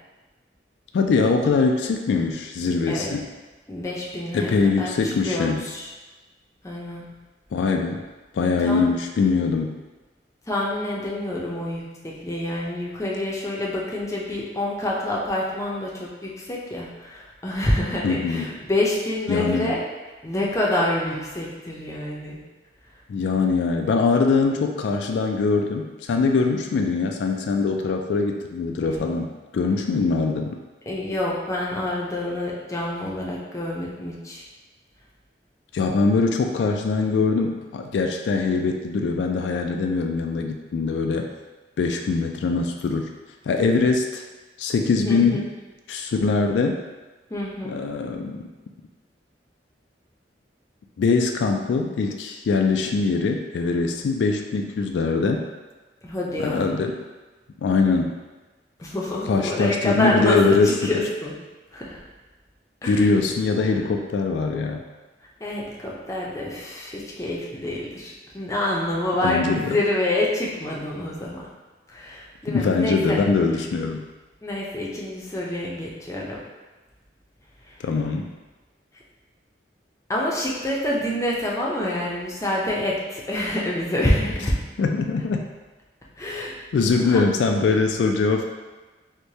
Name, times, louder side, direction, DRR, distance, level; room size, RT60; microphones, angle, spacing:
voice 1, 0.9-3.3 4.3-5.6 7.5-8.0 8.3-9.8 18.0-18.5 19.3-19.7 23.1-30.6 35.7-41.3 41.8-43.1 43.5-44.2 44.6-45.5 45.9-46.8 47.6-48.5 51.0-55.4 56.4-57.0 57.6-58.2 59.3-60.8 62.8-64.8 69.2-69.8 72.5-74.1 77.8-78.3 84.8-85.5 86.7-88.4, left 4 dB, 80° left, 3 dB, 0.3 m, -22 dB
voice 2, 3.7-4.9 5.2-5.9 6.6-7.1 8.6-8.8 10.5-19.8 20.2-22.4 28.9-29.0 30.9-34.4 45.0-45.4 47.3-47.8 56.0-56.7 58.8-61.3 61.7-62.0 62.8-63.1 65.4-71.5 71.9-73.2 74.4-76.4 80.1-84.5 86.2-86.6 87.1-87.2, left 1 dB, 15° left, -4 dB, 0.5 m, -27 dB
4.6 x 2.2 x 2.7 m, 1.2 s
head